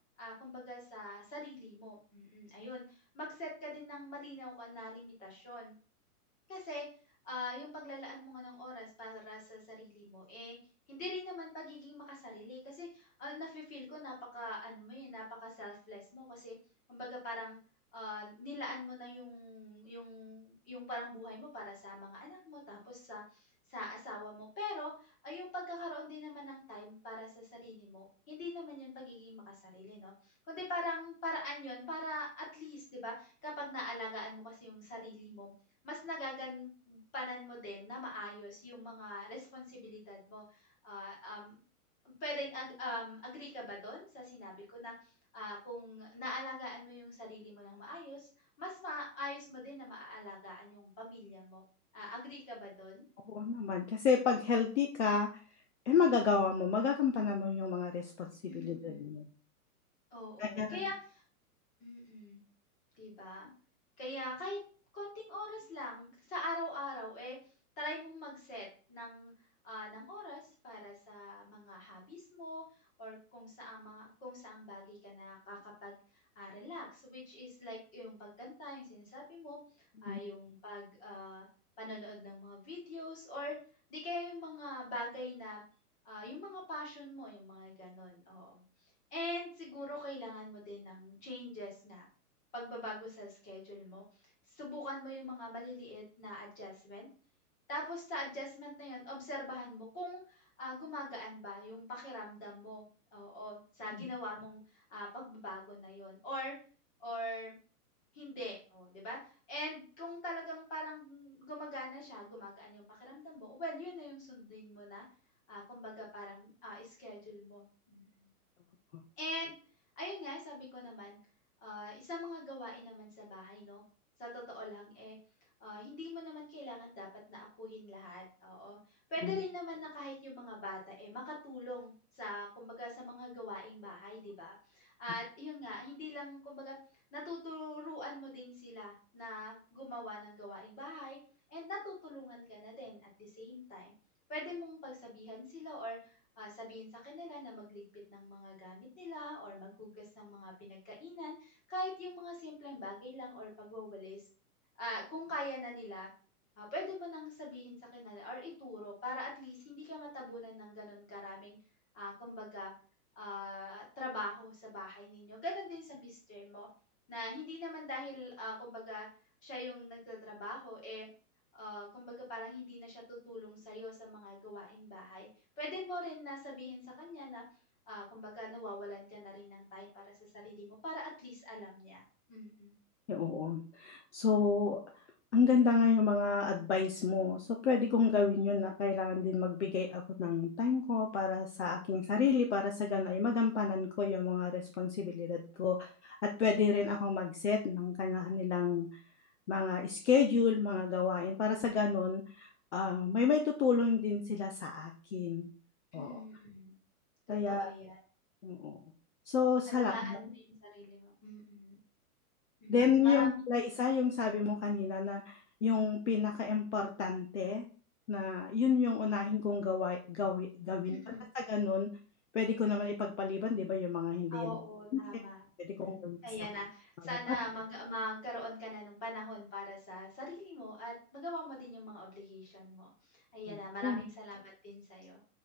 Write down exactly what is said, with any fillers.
Ah, kumbaga sa sarili mo, mm, ayun. Mag-set ka din ng malinaw ka na limitasyon. Kasi, ah, yung paglalaan mo nga ng oras para sa sarili mo, eh, hindi rin naman pagiging makasarili. Kasi, ah, nafi-feel ko napaka-ano mo, eh, napaka-selfless mo kasi kumbaga parang, ah, nilaan mo na yung yung yung parang buhay mo para sa mga anak mo tapos sa sa asawa mo. Pero, ay yung pagkakaroon din naman ng time para sa sarili mo, hindi naman yun pagiging makasarili 'no, kundi parang paraan yun para at least 'di ba, kapag naalagaan mo kasi yung sarili mo, mas nagagampanan mo din na maayos yung mga responsibilidad mo. Ah, um, puwedeng ag um, agree ka ba dun sa sinabi ko na, ah, kung naalagaan mo yung sarili mo ng maayos, mas maayos mo din na maaalagaan yung pamilya mo. Ah, agree ka ba dun? Oo naman, kasi 'pag healthy ka, eh, magagawa mo, magagampanan mo yung mga responsibilidad Mm. mo. Oo, Kaya kaya mm, 'di ba? Kaya kahit konting oras lang sa araw-araw, eh, try mong mag-set ng, ah, ng oras para sa mga hobbies mo or kung saang mga kung saang bagay ka nakakapag, ah, relax, which is like yung pagkanta, yung sinasabi mo, ah, mm, yung pag, ah, panonood ng mga videos or 'di kaya yung mga bagay na, ah, yung mga passion mo, yung mga gano'n, oo. And siguro kailangan mo din ng changes nga, pagbabago sa schedule mo. Subukan mo yung mga maliliit na adjustment. Tapos sa adjustment na yun, obserbahan mo kung, ah, gumagaan ba yung pakiramdam mo, oo, sa ginawa mong, ah, pagbabago na yun or or hindi, oh, 'di ba? And kung talagang parang gumagana siya, gumagaan yung pakiramdam mo, well, yun na yung sundin mo na, ah, kumbaga parang, ah, schedule mo. Mm. And ayun nga, sabi ko naman, ah, sa mga gawain naman sa bahay 'no, sa totoo lang, eh, ah, hindi mo naman kailangan dapat na akuhin lahat, oo. Puwede mm. rin naman na kahit yung mga bata, eh, makatulong sa kumbaga sa mga gawaing bahay, 'di ba? At yun nga, hindi lang kumbaga natuturuan mo din sila na gumawa ng gawaing bahay and natutulungan ka na din at the same time. Puwede mong pagsabihan sila or ah, sabihin sa kanila na magligpit ng mga gamit nila or maghugas ng mga pinagkainan, kahit yung mga simpleng bagay lang or pagwawalis, ah, kung kaya na nila, ah, puwede mo nang sabihin sa kanila or ituro para at least hindi ka matabunan ng gano'n karaming, ah, kumbaga, ah, trabaho sa bahay ninyo. Gano'n din sa mister mo, na hindi naman dahil, ah, kumbaga siya yung nagtatrabaho, eh, ah, kumbaga parang hindi na siya tutulong sa'yo sa mga gawaing bahay. Puwede mo rin na sabihin sa kanya na, ah, kumbaga nawawalan ka na rin ng time para sa sarili mo para at least alam niya. Mm. Oo. So, ang ganda nga yung mga advice mo. So, puwede kong gawin yun na kailangan din magbigay ako ng time ko para sa aking sarili, para sa gano'n ay magampanan ko yung mga responsibilidad ko. At puwede rin akong mag-set ng kanilang mga schedule, mga gawain para sa gano'n, ah, may maitutulong din sila sa akin. Oo. Mm. Kaya Totoo yan. oo. So, salamat. Alagaan mo yung sarili mo. Mm. Then Mm, yung pala isa, yung sabi mo kanina na yung pinakaimportante na yun yung unahin kong gawa gawi gawin para mm. sa gano'n puwede ko naman ipagpaliban 'di ba yung mga hindi Oo, tama. puwede kong gawin sa Kaya na sana mag magkaroon ka na ng panahon para sa sarili mo at magawa mo din yung mga obligation mo. Ayan na, maraming salamat din sa'yo.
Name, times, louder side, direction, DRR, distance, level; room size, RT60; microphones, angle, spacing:
voice 1, 0.2-5.7 6.5-6.9 7.2-10.6 10.9-16.6 16.9-17.6 17.9-35.5 35.8-41.6 42.0-48.3 48.6-51.6 51.9-53.0 58.4-59.1 60.1-60.9 61.8-62.4 63.0-63.5 64.0-64.6 64.9-67.4 67.8-69.3 69.6-72.6 73.0-76.0 76.3-79.6 80.0-81.5 81.8-83.6 83.9-85.6 86.0-88.6 89.1-92.0 92.5-94.0 94.5-97.1 97.7-102.8 103.1-106.5 107.0-107.6 108.1-109.2 109.5-115.0 115.5-118.0 119.2-119.5 120.0-121.2 121.6-123.8 124.2-125.2 125.6-128.8 129.1-136.8 137.1-141.2 141.5-143.9 144.3-154.2 154.8-156.1 156.6-161.6 161.9-162.7 163.1-166.7 167.1-169.1 169.4-171.1 171.5-175.3 175.6-177.4 177.9-180.1 180.4-182.0 182.3-182.7 205.9-206.7 207.3-208.0 209.7-210.4 210.7-211.8 212.6-213.3 220.8-221.2 224.3-225.4 225.7-235.2, left 1 dB, 15° left, -2 dB, 1.7 m, -44 dB
voice 2, 53.2-55.3 55.9-59.3 60.4-60.8 80.1-80.2 103.9-104.1 129.2-129.3 183.1-185.0 185.3-198.9 199.5-205.5 205.9-206.2 207.3-207.7 208.4-208.8 209.3-210.2 212.7-217.6 218.1-221.9 222.3-224.6 224.9-225.0 225.6-226.2 227.3-227.4 233.5-234.0, left 6 dB, 50° left, 3 dB, 0.8 m, -31 dB
4.9 x 4.6 x 4.2 m, 0.40 s
hypercardioid pair, 175°, 45 cm